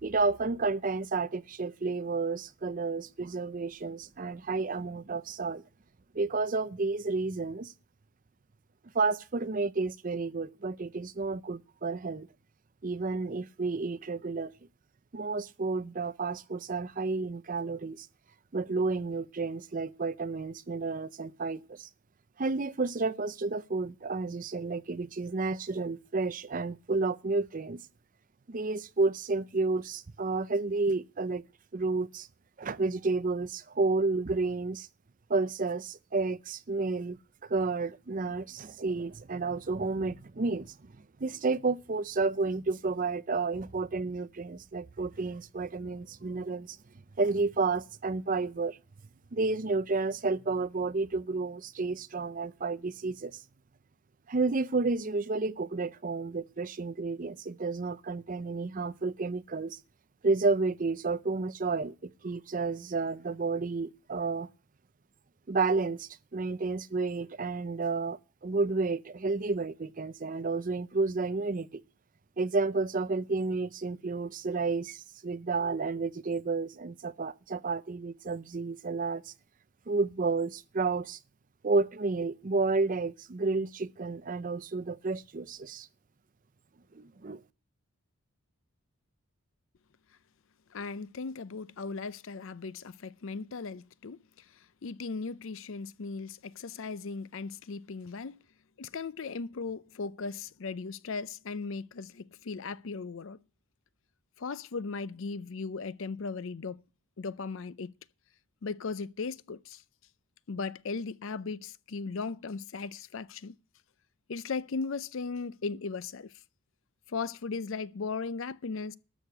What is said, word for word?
It often contains artificial flavors, colors, preservations, and high amount of salt. Because of these reasons, fast food may taste very good, but it is not good for health, even if we eat regularly. Most food, uh, fast foods are high in calories, but low in nutrients like vitamins, minerals, and fibers. Healthy foods refers to the food, as you said, like which is natural, fresh, and full of nutrients. These foods includes uh, healthy uh, like fruits, vegetables, whole grains, pulses, eggs, milk, curd, nuts, seeds, and also homemade meals. This type of foods are going to provide uh, important nutrients like proteins, vitamins, minerals, healthy fats, and fiber. These nutrients help our body to grow, stay strong, and fight diseases. Healthy food is usually cooked at home with fresh ingredients. It does not contain any harmful chemicals, preservatives, or too much oil. It keeps us uh, the body uh, balanced, maintains weight and uh, good weight, healthy weight we can say, and also improves the immunity. Examples of healthy meals includes rice with dal and vegetables, and chapa- chapati with sabzi, salads, fruit bowls, sprouts, oatmeal, boiled eggs, grilled chicken, and also the fresh juices. And think about how lifestyle habits affect mental health too. Eating nutritious meals, exercising, and sleeping well, it's going to improve focus, reduce stress, and make us like feel happier overall. Fast food might give you a temporary dop- dopamine hit because it tastes good, but healthy habits give long-term satisfaction. It's like investing in yourself. Fast food is like borrowing happiness.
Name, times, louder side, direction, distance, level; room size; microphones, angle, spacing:
voice 1, 0.0-5.6 6.1-7.7 8.9-12.3 12.8-14.5 15.1-18.1 18.5-21.9 22.4-27.8 28.5-31.4 31.7-32.3 32.6-34.9 35.3-46.8 47.2-48.8 49.3-53.4 54.3-59.8 60.2-64.5 65.5-71.8 72.4-79.3 79.9-81.2 81.6-85.9 86.9-87.4, right 3 dB, 40° right, 0.5 m, -31 dB
voice 2, 90.7-94.4 94.8-98.4 98.8-103.4 104.4-106.8 107.2-107.9 108.6-109.8 110.5-113.6 114.3-116.3 117.1-119.0, left 4 dB, 65° left, 0.5 m, -37 dB
12.5 x 6.5 x 6.6 m
head